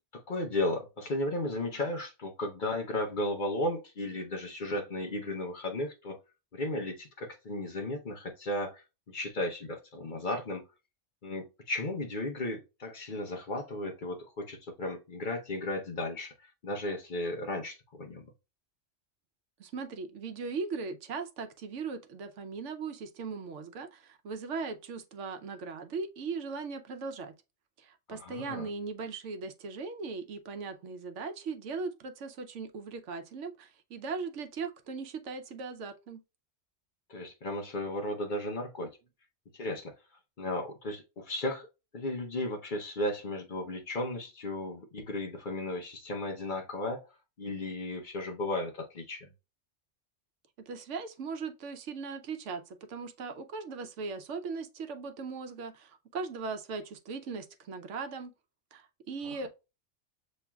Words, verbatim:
Такое дело. В последнее время замечаю, что когда играю в головоломки или даже сюжетные игры на выходных, то время летит как-то незаметно, хотя не считаю себя в целом азартным. М, Почему видеоигры так сильно захватывают, и вот хочется прям играть и играть дальше, даже если раньше такого не было? Смотри, видеоигры часто активируют дофаминовую систему мозга, вызывая чувство награды и желание продолжать. Ага, Постоянные небольшие достижения и понятные задачи делают процесс очень увлекательным и даже для тех, кто не считает себя азартным. то есть прямо своего рода даже наркотик. Интересно. А, у- То есть у всех ли людей вообще связь между вовлеченностью в игры и дофаминовой системой одинаковая, или все же бывают отличия? Эта связь может э, сильно отличаться, потому что у каждого свои особенности работы мозга, у каждого своя чувствительность к наградам. И Ага.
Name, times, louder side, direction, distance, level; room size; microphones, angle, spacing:
voice 1, 0.1-6.2 6.5-10.6 11.2-18.3 28.1-28.7 37.1-38.9 39.5-39.9 40.4-41.7 41.9-47.1 47.4-49.3 59.2-59.4, left 1 dB, 45° left, 0.9 m, -35 dB
voice 2, 19.6-27.3 27.8-36.2 50.7-58.3 58.7-59.5, right 4 dB, 80° right, 1.0 m, -39 dB
7.1 x 3.1 x 2.2 m
omnidirectional pair, 1.2 m